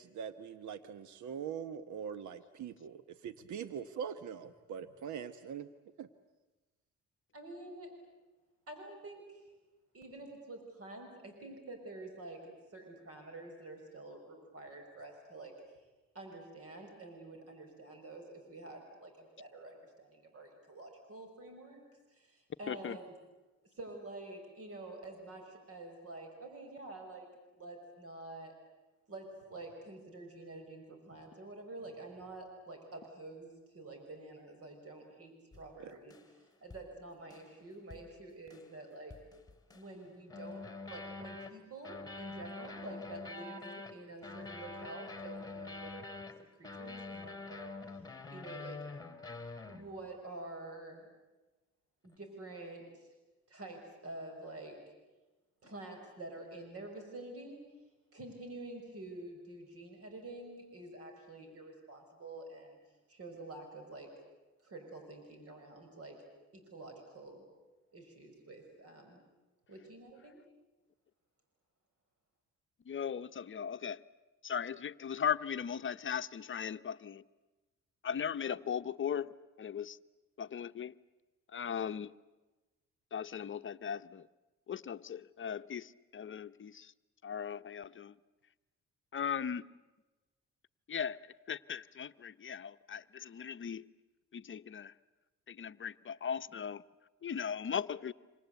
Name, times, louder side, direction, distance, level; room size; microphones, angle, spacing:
voice 1, 0.0-5.7 6.0-6.1 35.8-36.0, right 7 dB, 70° right, 1.2 m, -42 dB
voice 2, 7.3-7.9 8.7-9.5 9.9-15.7 16.1-21.8 22.1-23.1 23.7-27.2 27.6-28.5 29.1-36.2 36.6-39.1 39.7-40.6 40.9-46.3 46.6-48.0 48.3-48.8 49.7-51.1 52.0-53.1 53.5-54.8 55.6-57.6 58.1-62.8 63.1-64.1 64.6-66.2 66.5-67.4 67.9-69.2 69.7-70.4, right 2 dB, 50° right, 6.1 m, -48 dB
voice 3, 22.7-23.0 72.9-74.0 74.4-77.2 78.0-80.0 80.4-80.9 81.5-82.1 83.1-84.3 84.7-86.9 87.2-88.1 89.1-89.6 90.9-91.2 91.5-93.8 94.3-94.9 95.5-96.8 97.2-98.1, left 7 dB, 40° left, 0.9 m, -38 dB
sound 1, 35.5-35.7 36.1-36.4 36.7-36.9 37.3-37.6 37.9-38.1 38.5-38.8 39.1-40.0 40.3-50.2, left 3 dB, 15° left, 2.6 m, -46 dB
28.0 x 26.0 x 8.2 m
cardioid pair, 90°, 30 cm